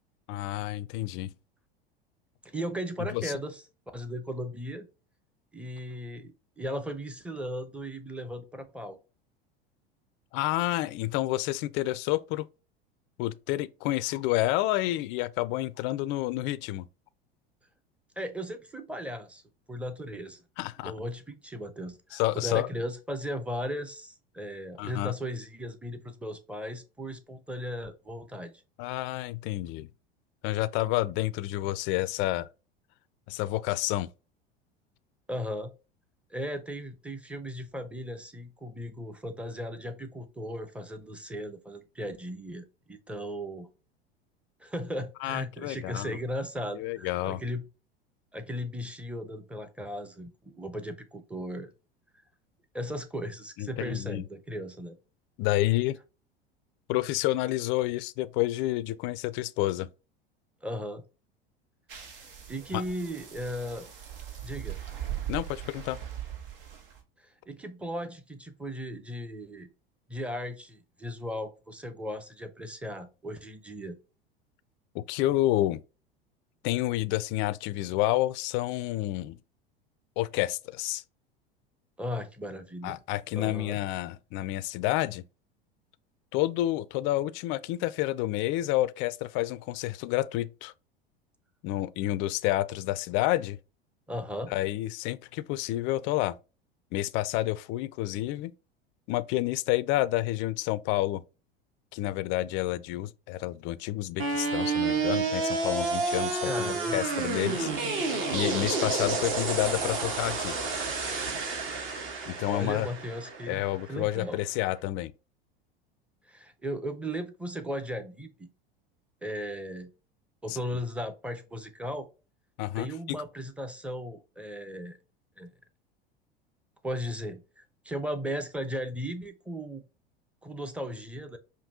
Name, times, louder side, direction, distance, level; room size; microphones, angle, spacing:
voice 1, 0.3-1.3 3.1-3.3 10.3-12.5 13.2-16.9 20.6-20.9 22.1-22.7 24.8-25.1 28.8-29.9 30.4-32.5 33.3-34.1 45.2-46.2 46.7-47.4 53.6-54.2 55.4-56.0 56.9-59.9 62.7-62.8 65.3-66.0 74.9-75.8 76.6-79.4 80.2-81.0 82.8-85.2 86.3-90.7 91.6-93.6 94.5-96.4 96.9-98.5 99.1-101.2 101.9-107.7 108.3-110.6 112.3-112.9 113.5-115.1 120.5-120.6 122.6-123.2, left 16 dB, 40° left, 0.4 m, -29 dB
voice 2, 2.4-3.6 3.9-4.9 5.5-9.0 18.2-19.4 19.7-20.4 20.8-28.5 35.3-35.7 36.3-43.7 44.6-47.7 48.3-51.7 52.7-55.0 60.6-61.0 62.5-63.9 64.4-64.8 67.5-69.7 70.1-74.0 82.0-83.0 83.4-83.8 94.1-94.5 106.4-107.0 112.2-113.6 113.9-114.4 116.3-118.5 119.2-119.9 120.4-122.1 122.8-125.0 125.4-125.5 126.8-129.8 130.4-131.4, equal, 5° right, 0.7 m, -36 dB
sound 1, 61.9-67.0, right 11 dB, 65° right, 1.1 m, -40 dB
sound 2, 104.2-114.2, right 4 dB, 40° right, 1.2 m, -30 dB
5.1 x 2.7 x 2.7 m
figure-of-eight pair, 80°, 30 cm